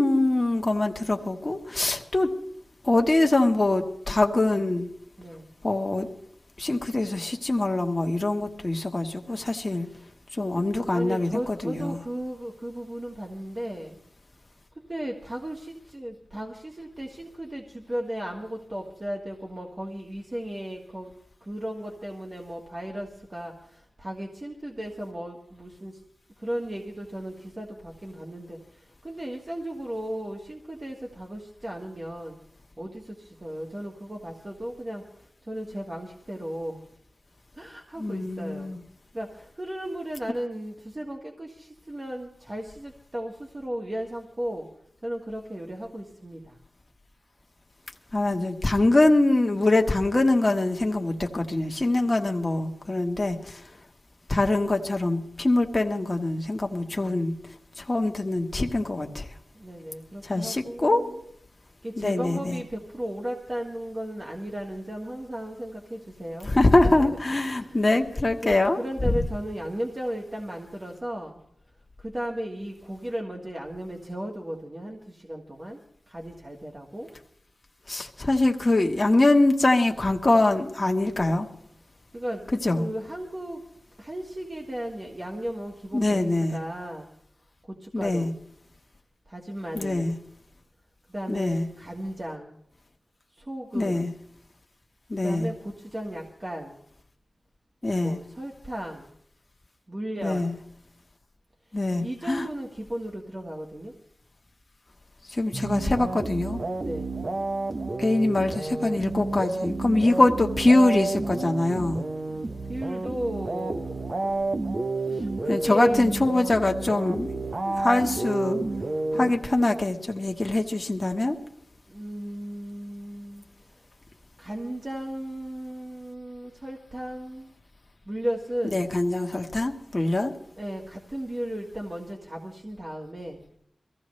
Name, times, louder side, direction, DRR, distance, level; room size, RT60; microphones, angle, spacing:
voice 1, 0.0-2.3 2.8-4.9 5.6-6.1 6.6-9.9 10.3-12.0 38.0-38.8 48.1-53.6 54.3-57.3 57.8-59.3 60.2-61.0 62.0-62.6 66.4-68.8 77.9-81.5 82.6-82.9 85.9-86.6 87.9-88.3 89.7-90.1 91.3-91.7 93.7-94.1 95.1-95.5 97.8-98.2 100.2-100.5 101.7-102.5 105.3-106.6 108.0-112.0 115.5-117.3 117.6-118.6 119.1-121.4 128.7-130.3, left 2 dB, 35° left, 2 dB, 1.4 m, -23 dB
voice 2, 5.2-5.5 9.8-10.0 10.5-14.0 14.9-21.1 21.4-26.0 26.4-32.4 32.8-36.8 37.5-38.8 39.1-44.7 45.0-46.6 51.8-51.9 56.9-57.2 59.5-61.2 61.8-66.5 66.8-67.9 68.4-71.4 72.0-75.8 76.1-77.1 82.1-83.6 84.0-87.1 87.7-88.3 89.3-90.2 91.1-92.6 93.3-94.1 95.2-96.8 98.0-99.1 99.9-100.4 102.0-103.9 106.8-107.2 112.4-114.1 115.0-116.0 121.9-123.4 124.4-127.5 128.0-128.8 130.6-133.5, right 1 dB, 35° right, -1 dB, 1.6 m, -35 dB
sound 1, 105.5-119.8, right 2 dB, 50° right, 0.8 m, -30 dB
22.5 x 15.5 x 3.2 m, 0.70 s
wide cardioid pair, 65°, 0 cm